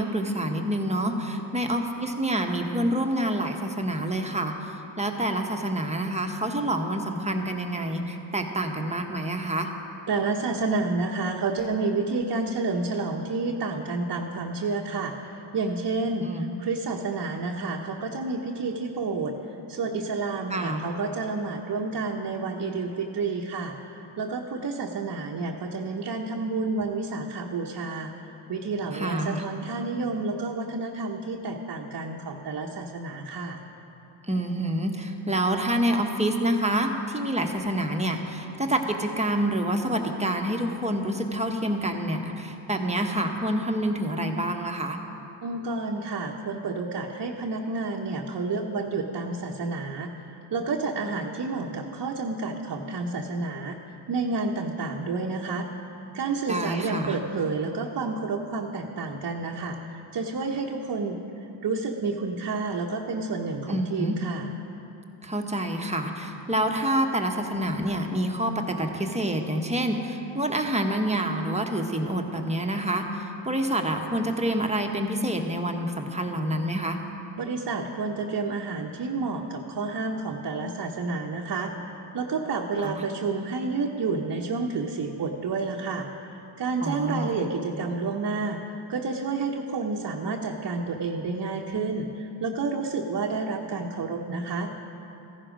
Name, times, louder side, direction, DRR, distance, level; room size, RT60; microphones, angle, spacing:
voice 1, 0.0-9.7 16.2-16.5 20.5-20.8 28.9-29.4 34.3-45.0 56.5-57.2 63.7-64.1 65.2-77.0 82.8-83.0 86.8-87.3, right 1 dB, 15° right, 3 dB, 1.2 m, -27 dB
voice 2, 10.1-19.3 19.7-33.6 45.4-50.1 50.5-55.7 56.1-61.2 61.6-64.5 77.4-81.7 82.0-94.7, right 3 dB, 45° right, -1 dB, 1.0 m, -30 dB
15.0 x 11.0 x 5.1 m, 2.9 s
cardioid pair, 75°, 50 cm